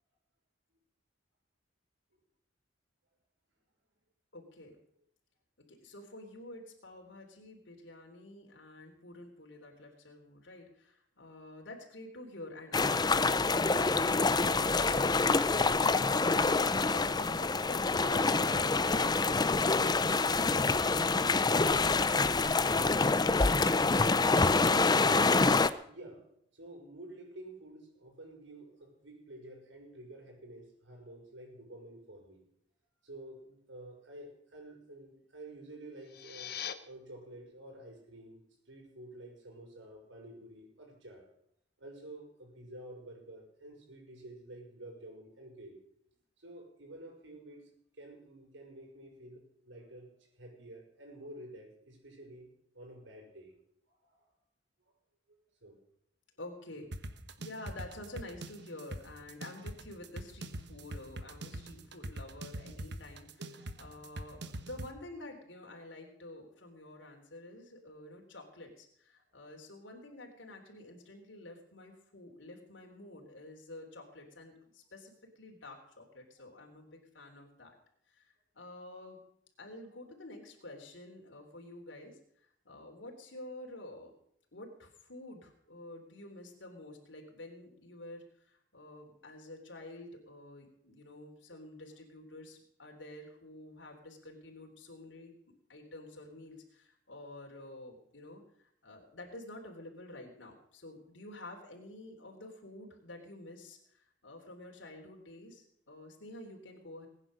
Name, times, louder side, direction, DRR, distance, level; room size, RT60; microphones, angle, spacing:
voice 1, 4.3-4.8 5.6-19.9 56.4-56.9 57.4-77.8 78.1-79.2 79.6-82.2 82.7-84.1 84.5-95.3 95.7-107.1, left 1 dB, 75° left, 1 dB, 3.5 m, -49 dB
sound 1, 12.7-25.7, left 3 dB, 20° left, 0.6 m, -26 dB
voice 2, 25.8-26.3 26.5-32.4 33.0-36.6 36.8-41.3 41.8-45.8 46.4-47.7 48.0-53.6 53.9-54.3 55.6-55.8 63.4-64.1 88.9-89.0, right 1 dB, 90° right, 1 dB, 6.1 m, -50 dB
sound 2, 35.9-36.7, left 9 dB, 55° left, 1.1 m, -41 dB
sound 3, 56.9-64.9, right 1 dB, 65° right, 1.2 m, -43 dB
20.0 x 10.0 x 6.6 m, 0.70 s
head